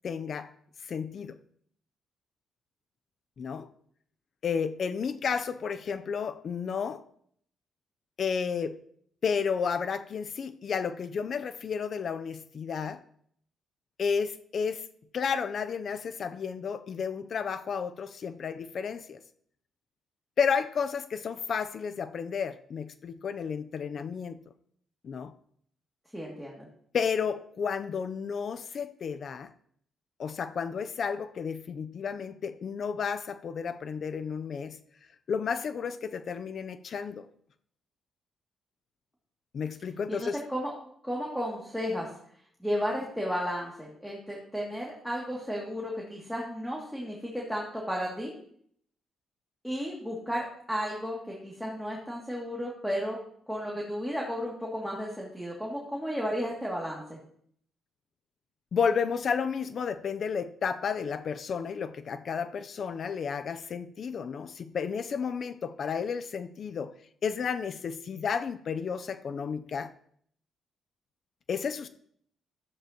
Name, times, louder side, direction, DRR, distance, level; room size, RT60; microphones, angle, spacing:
voice 1, 0.0-0.5 0.9-1.4 3.4-3.7 4.4-7.0 8.2-8.8 9.2-13.0 14.0-14.8 15.1-19.2 20.4-24.4 25.0-25.3 26.9-29.5 30.2-34.8 35.3-37.3 39.5-40.4 58.7-66.9 67.2-69.9 71.5-71.9, left 6 dB, 55° left, 11 dB, 0.6 m, -32 dB
voice 2, 26.1-26.7 40.1-40.7 41.0-42.1 42.6-47.2 47.5-48.3 49.6-53.2 53.5-57.2, equal, ahead, -3 dB, 2.4 m, -33 dB
13.0 x 9.0 x 3.0 m, 0.64 s
cardioid pair, 90°, 0 cm